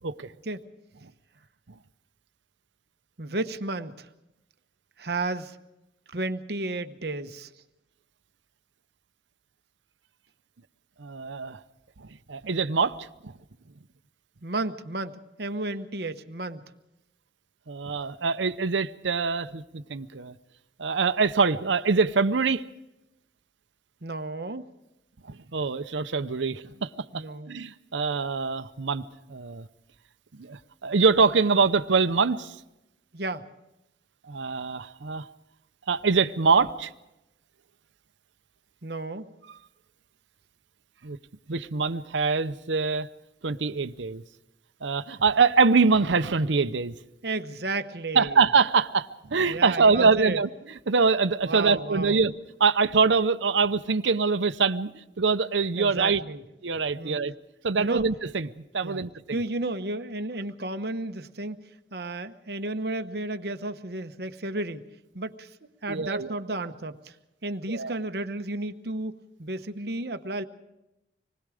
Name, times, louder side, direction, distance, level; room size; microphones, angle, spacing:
voice 1, 3.2-4.1 5.0-5.6 6.1-7.5 14.4-16.6 24.0-24.7 27.1-27.5 33.1-33.5 38.8-39.3 47.2-48.4 49.5-50.4 51.4-52.2 55.8-56.4 56.9-57.2 57.8-58.0 58.8-59.0 59.3-64.8 65.1-67.1 67.4-70.4, right 2 dB, 55° right, 1.0 m, -33 dB
voice 2, 11.0-11.6 12.0-13.3 17.7-20.3 20.8-22.6 25.3-29.7 30.4-32.6 34.2-35.3 35.9-36.9 41.0-41.2 41.5-43.1 43.4-44.2 44.8-46.9 48.1-50.5 50.9-52.3 52.6-56.2 56.6-57.3 57.6-58.5 58.7-59.4 65.9-66.3 67.7-68.0, right 4 dB, 80° right, 0.7 m, -24 dB
26.0 x 20.5 x 4.9 m
head